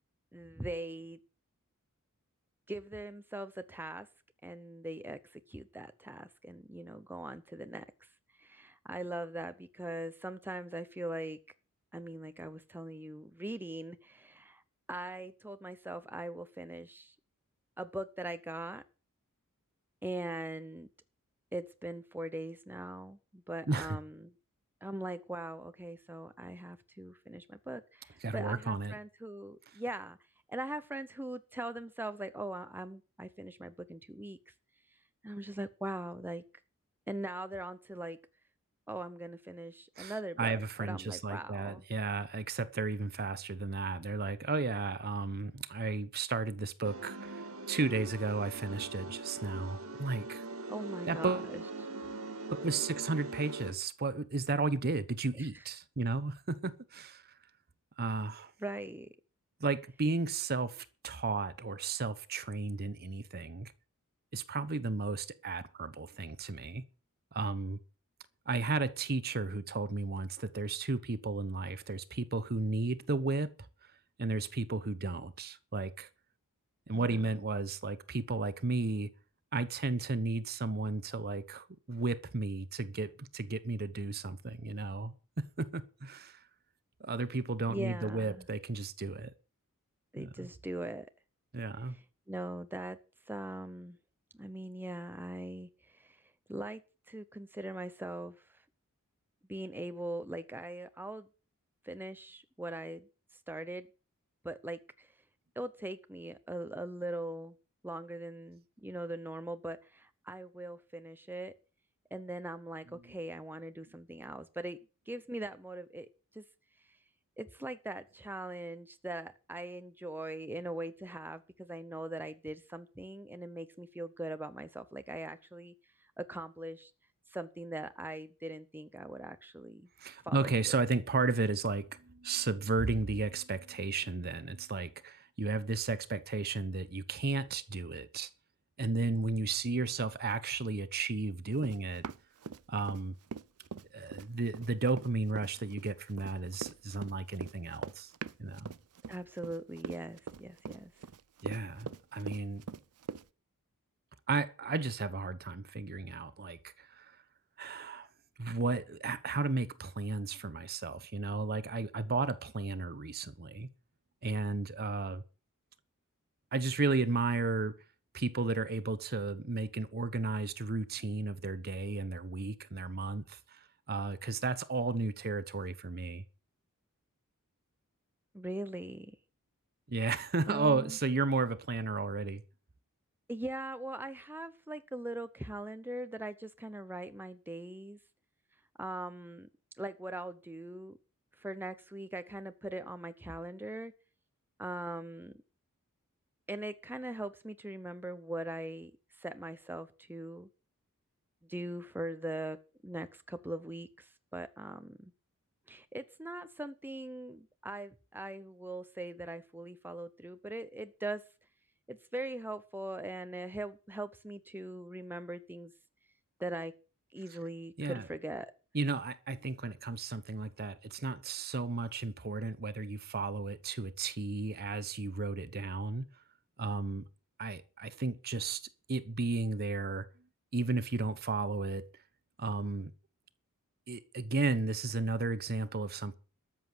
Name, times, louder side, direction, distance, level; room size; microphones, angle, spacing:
voice 1, 0.3-1.2 2.7-4.1 4.4-8.1 8.4-11.4 11.9-14.6 14.9-17.1 17.8-18.8 20.0-20.9 21.5-24.3 24.8-30.2 30.5-34.5 35.2-36.4 37.1-38.2 38.9-41.8 50.7-51.6 55.3-55.6 58.6-59.1 76.9-77.2 87.7-88.5 90.1-91.1 91.9-93.0 93.3-94.0 94.4-96.2 96.5-96.8 97.1-98.6 99.5-101.3 101.8-103.1 103.5-103.9 104.4-105.1 105.6-107.6 107.8-111.5 112.1-114.8 115.1-116.4 117.4-125.7 126.2-126.9 127.3-129.9 130.2-130.7 149.1-150.9 178.3-179.2 180.5-181.0 183.3-188.0 188.8-189.5 189.8-191.0 191.4-193.9 194.6-195.4 196.5-200.5 201.4-205.1 205.7-211.2 211.9-215.7 216.4-216.7 217.1-218.5, right 1 dB, 10° right, 0.8 m, -41 dB
voice 2, 23.7-24.0 28.2-28.9 40.0-50.4 51.1-51.5 52.5-57.2 58.0-58.5 59.6-63.7 64.3-66.8 67.3-67.8 68.5-73.5 74.2-76.1 76.9-79.1 79.5-86.4 87.0-89.3 90.2-90.3 91.5-92.0 130.0-138.3 138.8-142.0 142.7-143.2 143.9-148.1 148.4-148.7 151.4-152.6 154.3-157.2 157.6-158.1 158.4-163.7 164.2-165.2 166.5-167.8 168.1-173.6 173.9-176.2 179.9-182.4 217.8-218.1 218.7-226.0 226.6-227.0 227.4-230.1 230.5-231.8 232.4-232.9 233.9-236.1, right 3 dB, 45° right, 0.9 m, -34 dB
sound 1, 46.8-53.7, right 2 dB, 65° right, 1.9 m, -41 dB
Run, 141.6-143.0 143.3-153.2, right 6 dB, 85° right, 0.6 m, -42 dB
13.5 x 7.4 x 7.8 m
head